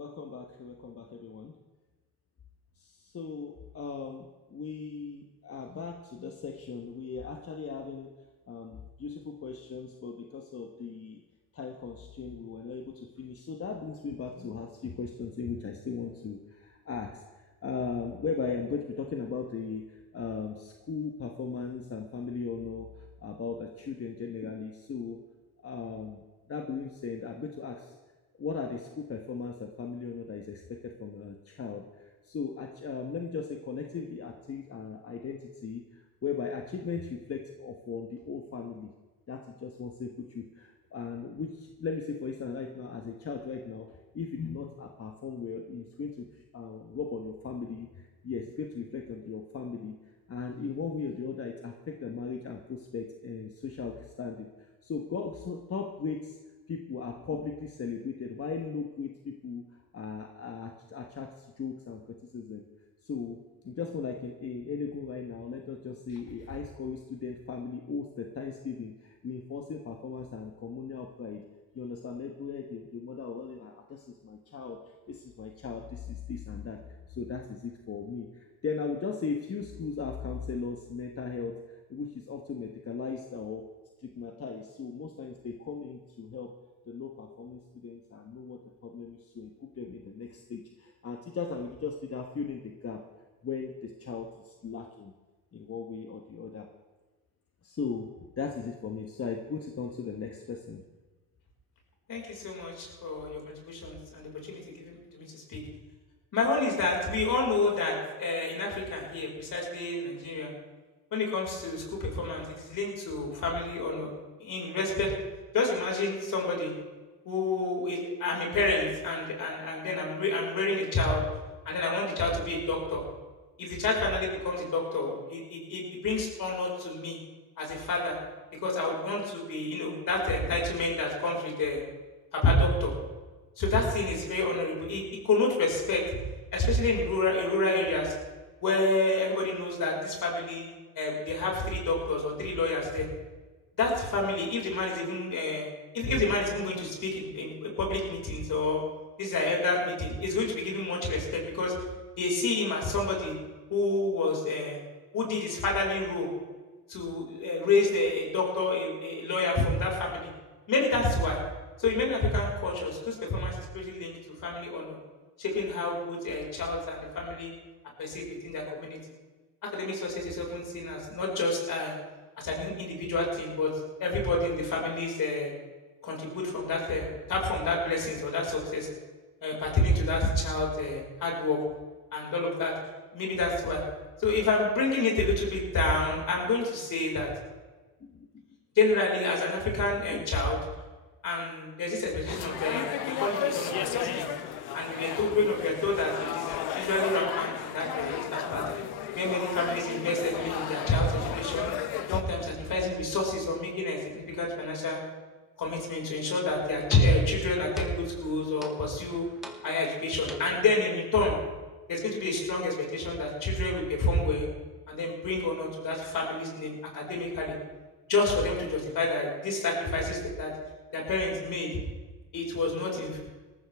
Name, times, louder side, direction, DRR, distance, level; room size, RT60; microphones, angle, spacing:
voice 1, 0.0-1.5 2.8-8.1 8.5-11.2 11.5-25.2 25.6-26.2 26.5-28.0 28.4-38.9 39.3-50.0 50.3-56.4 56.7-59.6 59.9-62.7 63.0-63.4 63.6-71.4 71.7-76.8 77.1-83.6 84.0-86.5 86.9-93.0 93.4-95.1 95.5-96.7 97.6-98.1 98.4-100.8 188.0-188.3 190.1-190.3, left 5 dB, 40° left, 4 dB, 1.2 m, -38 dB
voice 2, 102.1-105.6 106.3-110.5 111.1-114.1 114.4-115.1 115.5-116.7 117.3-121.2 121.7-123.0 123.6-127.2 127.6-128.2 128.6-131.8 132.3-132.9 133.6-136.0 136.5-138.1 138.6-140.6 141.0-143.1 143.7-148.8 149.2-151.7 152.2-153.3 153.7-154.8 155.1-156.3 156.9-160.3 160.7-161.4 161.8-165.0 165.4-167.5 168.0-169.0 169.6-171.9 172.4-173.7 174.0-175.5 176.0-178.9 179.4-181.6 182.1-182.7 183.1-183.8 184.2-187.3 188.8-190.6 191.2-194.3 194.7-198.6 199.2-201.7 202.1-205.0 205.6-209.3 209.6-211.4 211.9-214.5 214.9-217.6 218.1-220.5 220.9-221.8 222.3-223.2, left 3 dB, 60° left, -1 dB, 5.2 m, -29 dB
sound 1, 192.3-202.2, left 11 dB, 80° left, 0.9 m, -34 dB
sound 2, 206.3-210.8, right 1 dB, ahead, 2.1 m, -46 dB
19.0 x 14.5 x 3.5 m, 1.3 s
cardioid pair, 100°, 37 cm